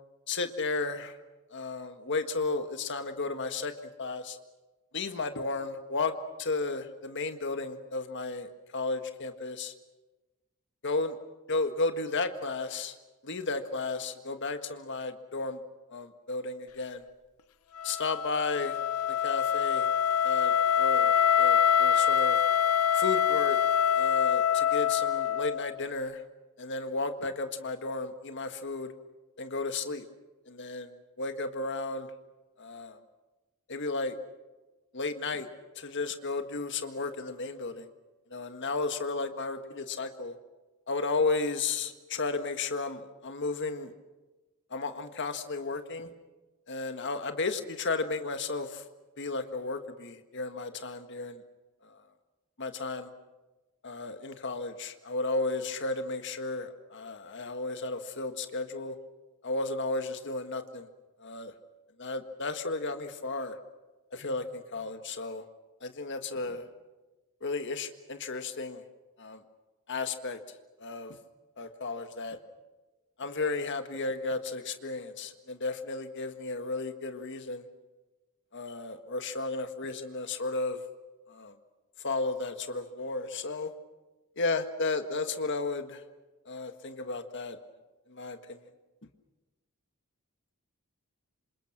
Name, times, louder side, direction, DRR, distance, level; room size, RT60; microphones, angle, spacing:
voice 1, 0.3-1.2 1.5-3.7 4.0-4.4 4.9-6.1 6.4-9.7 10.8-11.2 11.5-13.0 13.2-15.6 15.9-17.0 17.8-18.8 19.1-19.9 20.2-22.4 22.9-23.6 23.9-26.2 26.6-28.9 29.4-30.1 30.5-32.1 32.6-33.0 33.7-34.2 34.9-35.5 35.7-37.9 38.3-40.3 40.9-43.9 44.7-46.1 46.7-48.8 49.2-51.4 51.8-52.0 52.6-53.1 53.8-59.0 59.4-60.9 61.2-61.5 62.0-63.6 64.1-65.4 65.8-66.7 67.4-68.8 69.2-69.4 69.9-70.4 70.8-71.2 71.6-72.4 73.2-77.6 78.5-80.8 81.3-81.5 82.0-83.7 84.4-86.0 86.4-87.6 88.1-88.7, left 3 dB, 55° left, 7 dB, 1.7 m, -33 dB
Wind instrument woodwind instrument, 17.8-25.8, left 8 dB, 80° left, 0.7 m, -25 dB
27.0 x 27.0 x 6.1 m, 1.2 s
head